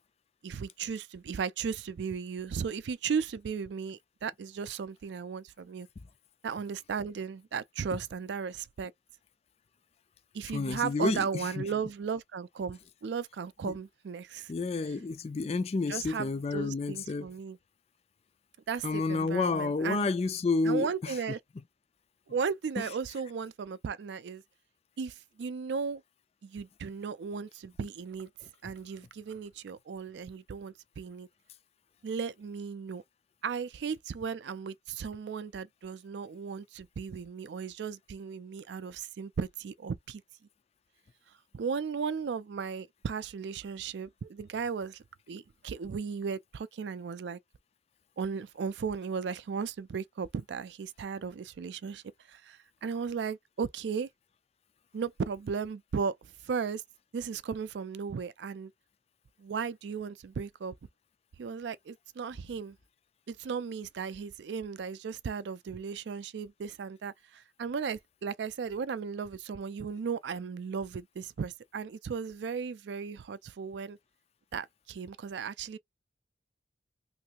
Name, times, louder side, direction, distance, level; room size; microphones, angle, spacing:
voice 1, 0.4-5.9 6.4-8.9 10.3-14.5 15.9-17.6 18.7-20.1 20.6-21.4 22.3-24.4 25.0-26.0 26.4-28.3 28.6-31.3 32.0-33.0 33.4-40.2 41.5-47.4 48.2-52.0 52.3-54.1 54.9-56.8 57.1-58.7 59.4-60.7 61.4-62.8 63.3-74.0 74.5-75.8, right 6 dB, 70° right, 0.4 m, -36 dB
voice 2, 10.5-11.2 11.6-11.7 13.6-13.7 14.5-17.3 18.8-21.1, left 3 dB, 35° left, 0.3 m, -30 dB
3.2 x 2.6 x 2.8 m
head